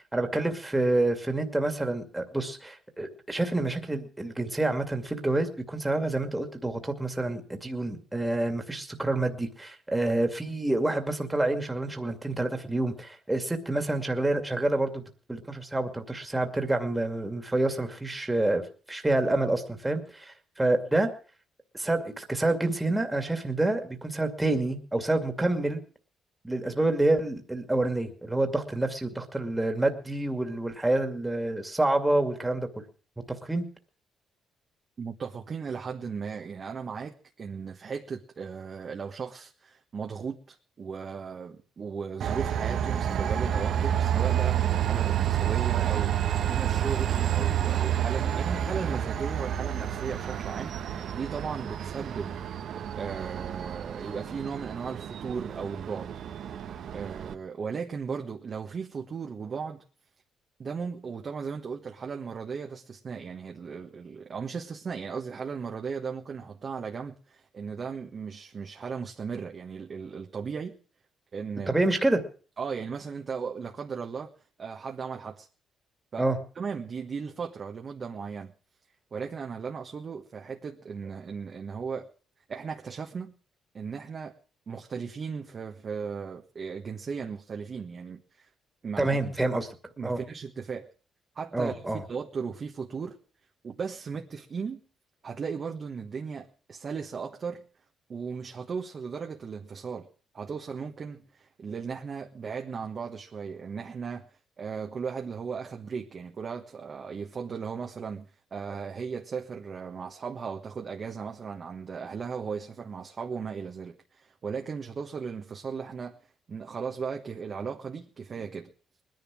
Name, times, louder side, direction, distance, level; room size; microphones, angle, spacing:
voice 1, 0.1-15.0 15.3-18.6 18.9-21.1 21.7-25.8 26.4-32.7 33.4-33.6 71.7-72.2 76.2-76.4 89.0-89.7 90.0-90.2 91.5-92.0, right 2 dB, 10° right, 2.3 m, -27 dB
voice 2, 35.0-52.4 52.9-56.1 56.4-56.5 56.9-59.8 60.6-70.8 71.3-71.8 72.6-74.3 74.6-75.5 76.1-76.3 76.5-78.5 79.1-82.1 82.5-83.3 83.7-84.3 84.7-88.5 88.8-89.2 89.5-89.6 90.0-90.9 91.3-93.2 93.6-94.8 95.2-97.6 98.1-100.1 100.3-104.3 104.6-116.2 116.5-118.7, right 5 dB, 45° right, 1.4 m, -36 dB
Train, 42.2-57.3, right 10 dB, 70° right, 1.3 m, -29 dB
20.0 x 10.5 x 6.2 m
cardioid pair, 90°, 0 cm